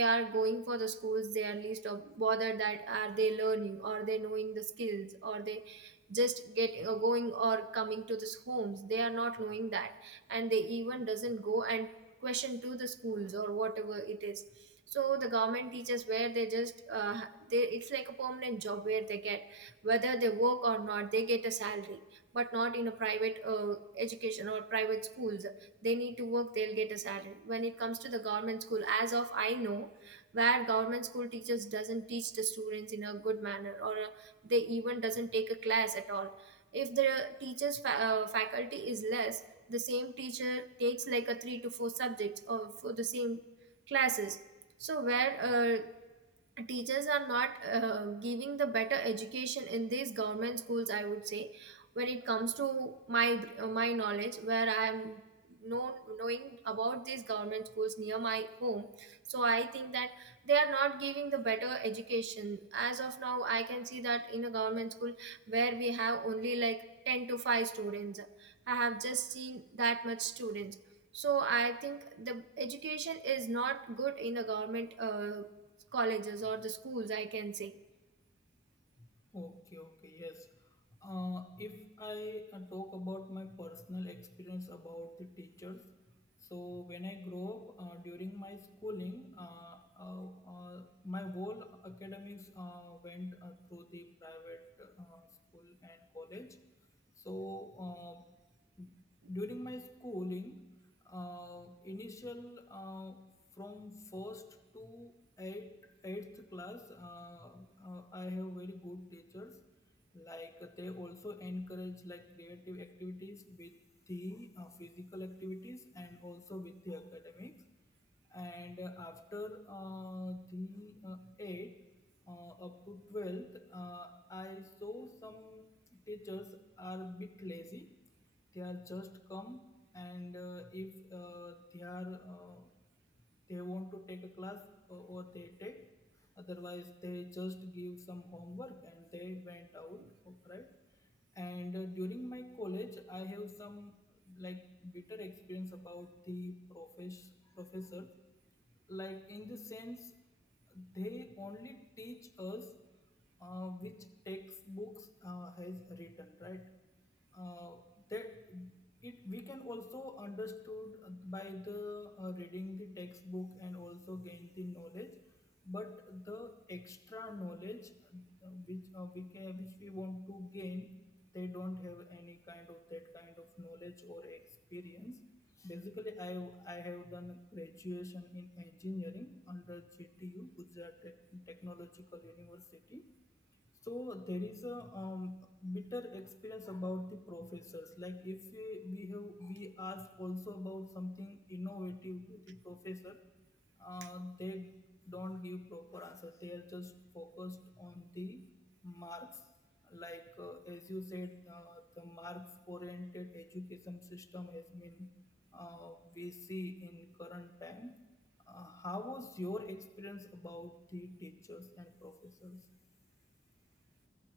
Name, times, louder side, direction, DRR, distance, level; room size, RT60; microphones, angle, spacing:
voice 1, 0.0-11.9 12.2-14.4 14.9-22.0 22.3-39.4 39.7-43.4 43.9-44.4 44.8-45.9 46.6-55.2 55.5-70.8 71.1-75.5 75.9-77.7, right 3 dB, 75° right, 14 dB, 0.5 m, -34 dB
voice 2, 13.1-13.7 79.0-79.1 79.3-80.5 81.0-85.9 86.4-96.6 97.2-98.3 98.8-99.0 99.3-100.7 101.0-103.3 103.6-109.6 110.1-113.8 114.1-117.6 118.3-121.8 122.3-127.9 128.5-129.6 129.9-132.7 133.5-135.9 136.4-140.7 141.3-147.3 147.5-148.1 148.9-150.1 150.7-152.8 153.4-156.8 157.3-165.2 165.6-171.0 171.3-175.2 175.6-183.1 183.8-193.2 193.8-198.5 198.8-199.4 199.8-205.1 205.5-208.0 208.5-212.7, left 1 dB, 15° left, 9 dB, 0.6 m, -45 dB
22.5 x 14.0 x 3.1 m, 1.2 s
head